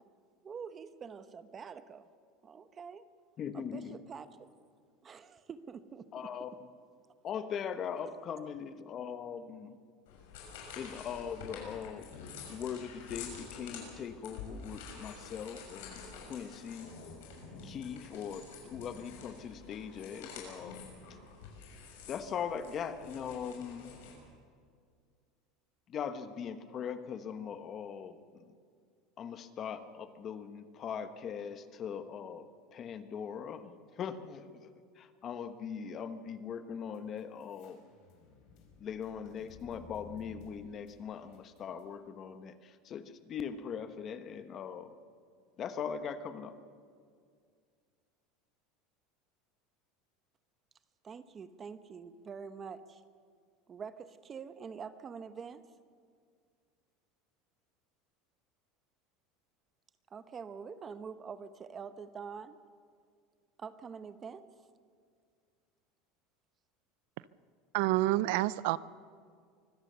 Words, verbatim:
Ooh, he's been on sabbatical. Okay. Oh, Bishop Patrick. uh, only thing I got upcoming is um is uh the uh word of the day, the King's Takeover with myself and Quincy, Keith, or whoever he come to the stage at. Uh, that's all I got. And um, y'all just be in prayer because I'm uh, uh I'm gonna start uploading podcasts to uh Pandora. I'm gonna be I'm gonna be working on that uh later on next month, about midway next month. I'm gonna start working on that. So just be in prayer for that, and uh that's all I got coming up. Thank you, thank you very much. Records Q, any upcoming events? Okay, well, we're going to move over to Elder Dawn. Upcoming events? Um, as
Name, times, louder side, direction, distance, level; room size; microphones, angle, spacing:
voice 1, 0.4-2.1 2.4-3.1 3.5-4.5 5.0-6.3 51.0-53.0 53.7-55.7 60.1-62.6 63.6-64.4, right 6 dB, 20° right, 0.8 m, -46 dB
voice 2, 3.4-4.0 6.1-6.5 7.2-9.8 10.8-12.1 12.5-16.9 17.6-20.8 22.1-24.1 25.9-28.2 29.2-32.4 32.7-37.8 38.8-44.9 45.6-46.5, left 7 dB, 30° left, 1.1 m, -40 dB
sound 1, 10.1-24.1, left 5 dB, 80° left, 6.2 m, -48 dB
sound 2, 36.9-41.9, left 4 dB, 50° left, 4.4 m, -56 dB
voice 3, 67.7-68.8, right 17 dB, 65° right, 0.4 m, -28 dB
24.5 x 16.5 x 6.9 m
supercardioid pair, 160°, 0 cm